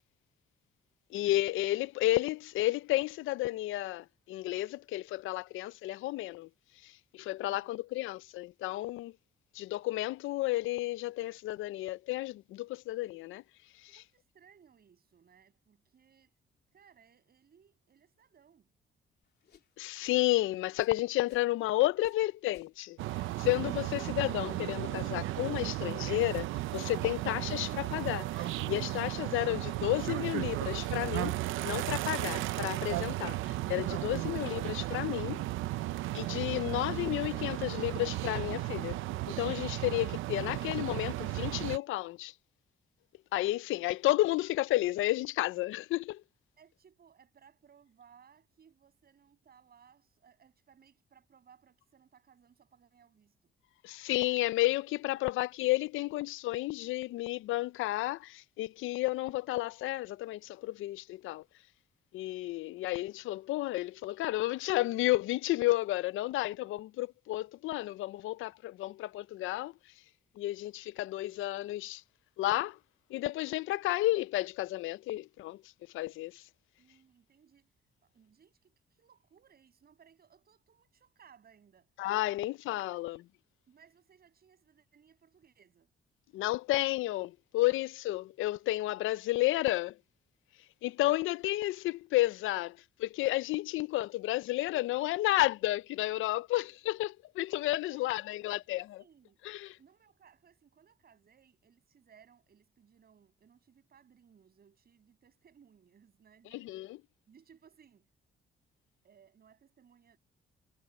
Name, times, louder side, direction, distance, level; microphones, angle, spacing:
voice 1, 1.1-6.5 6.8-9.1 9.5-13.4 19.8-23.0 23.4-26.5 26.7-35.4 36.1-42.3 43.3-46.2 53.8-61.4 62.1-69.7 70.4-72.0 72.4-72.8 73.1-75.6 75.9-76.4 82.0-83.2 86.3-90.0 90.8-98.8 99.4-99.8 106.5-107.0, left 17 dB, 85° left, 0.5 m, -32 dB
voice 2, 7.5-7.8 13.9-16.3 16.7-18.7 46.6-53.5 76.8-77.7 78.0-81.9 82.9-83.2 83.7-85.9 97.7-99.4 99.8-106.9 107.3-108.1 109.0-110.2, right 7 dB, 50° right, 7.0 m, -63 dB
sound 1, 19.2-21.5 21.9-24.7 25.0-26.0 26.2-28.0, left 8 dB, 55° left, 3.5 m, -63 dB
sound 2, 23.0-41.8, right 16 dB, 90° right, 0.7 m, -35 dB
cardioid pair, 90°, 20 cm